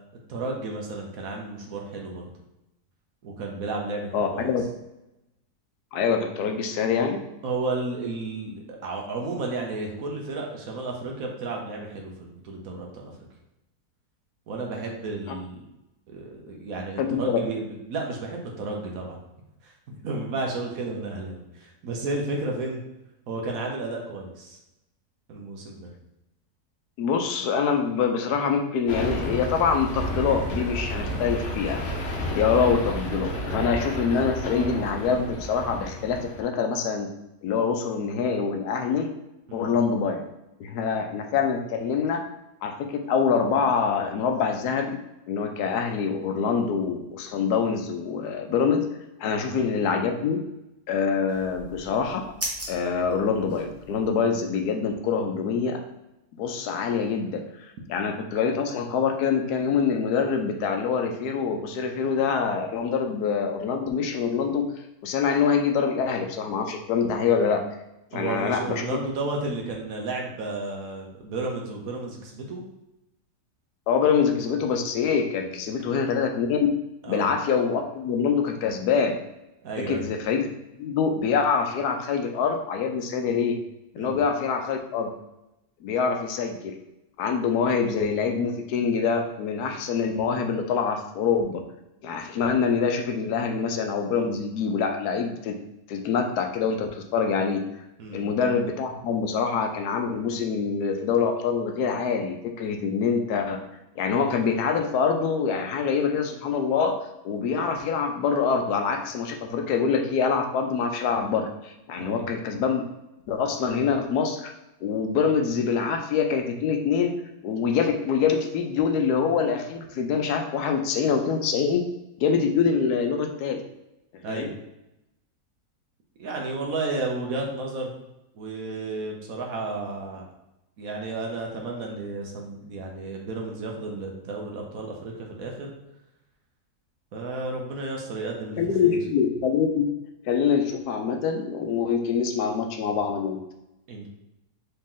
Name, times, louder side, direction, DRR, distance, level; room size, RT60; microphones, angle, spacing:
voice 1, 0.3-2.2 3.2-4.5 7.4-13.0 14.5-15.6 16.1-19.2 19.6-22.8 23.3-24.6 25.3-25.9 39.5-39.7 49.2-49.5 68.1-72.6 75.8-75.9 77.0-77.3 79.6-80.1 84.0-84.2 98.0-98.3 112.0-112.2 124.2-124.5 126.2-127.9 128.3-130.2 130.8-135.7 137.1-139.0 143.9-144.1, right 3 dB, 65° right, 0 dB, 1.1 m, -32 dB
voice 2, 4.1-4.6 5.9-7.2 15.3-15.4 17.0-17.4 27.0-31.8 32.3-37.1 37.4-39.1 39.5-40.2 40.6-42.2 42.6-45.0 45.3-48.8 49.2-50.4 50.9-52.2 52.7-55.8 56.4-57.4 57.9-64.6 65.0-67.6 68.1-68.9 73.9-76.7 77.1-79.1 79.9-80.5 80.8-83.6 83.9-85.1 85.8-86.7 87.2-91.6 92.0-95.6 95.9-97.6 98.1-103.6 104.0-107.0 107.2-112.8 113.3-114.5 114.8-117.1 117.4-121.9 122.2-123.6 124.3-124.5 138.6-139.9 140.3-143.4, left 6 dB, 75° left, 4 dB, 1.1 m, -25 dB
sound 1, 28.9-36.4, equal, 55° left, 0.9 m, -31 dB
sound 2, 51.3-54.1, equal, 20° right, 0.4 m, -38 dB
4.1 x 2.9 x 3.7 m, 0.91 s
omnidirectional pair, 1.7 m